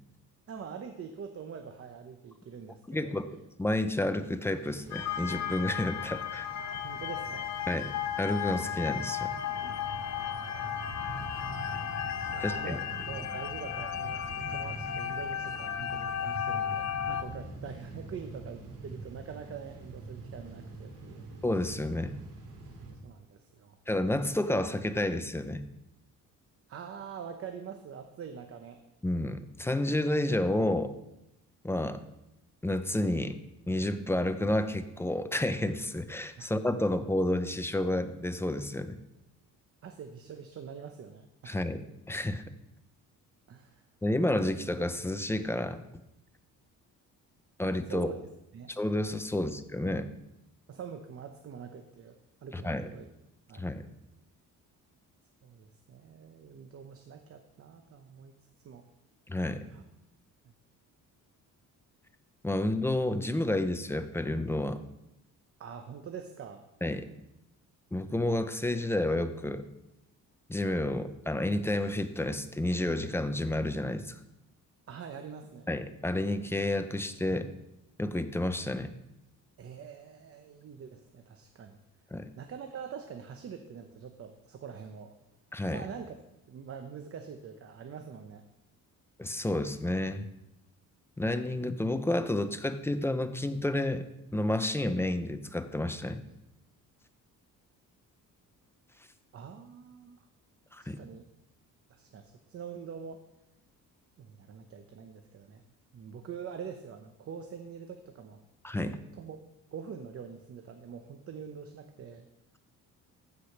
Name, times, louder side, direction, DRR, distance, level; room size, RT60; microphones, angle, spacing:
voice 1, 0.5-3.4 6.6-7.5 10.0-10.7 12.3-21.3 22.9-23.8 26.7-28.8 36.4-36.5 39.8-41.6 43.5-43.8 47.9-48.2 48.5-48.7 50.7-52.2 52.4-53.1 53.5-53.7 55.4-58.3 58.6-58.8 59.6-59.8 65.6-66.6 74.9-75.7 79.6-81.8 82.4-85.1 85.7-86.2 86.5-88.4 99.3-100.2 100.8-101.2 101.9-103.2 104.2-105.6 105.9-108.4 108.8-109.4 109.7-112.3, right 7 dB, 45° right, 6 dB, 0.8 m, -44 dB
voice 2, 2.9-3.3 3.6-6.5 7.7-9.3 12.4-12.8 21.4-22.2 23.9-25.7 29.0-30.9 31.6-32.0 32.6-33.4 33.7-39.0 41.5-42.4 44.0-45.8 47.6-48.1 48.7-50.1 52.5-52.9 53.5-53.9 59.3-59.6 62.4-64.8 66.8-67.1 67.9-69.7 70.5-74.2 75.7-77.5 78.0-78.9 82.1-82.3 85.5-85.8 89.2-90.3 91.2-94.1 94.3-96.2 100.7-101.0 108.6-109.0, left 1 dB, 5° left, 10 dB, 0.5 m, -30 dB
sound 1, 4.6-22.9, right 3 dB, 70° right, 2.4 m, -45 dB
sound 2, 4.9-17.2, left 9 dB, 55° left, 0.7 m, -35 dB
15.0 x 5.0 x 5.9 m, 0.89 s
cardioid pair, 140°, 33 cm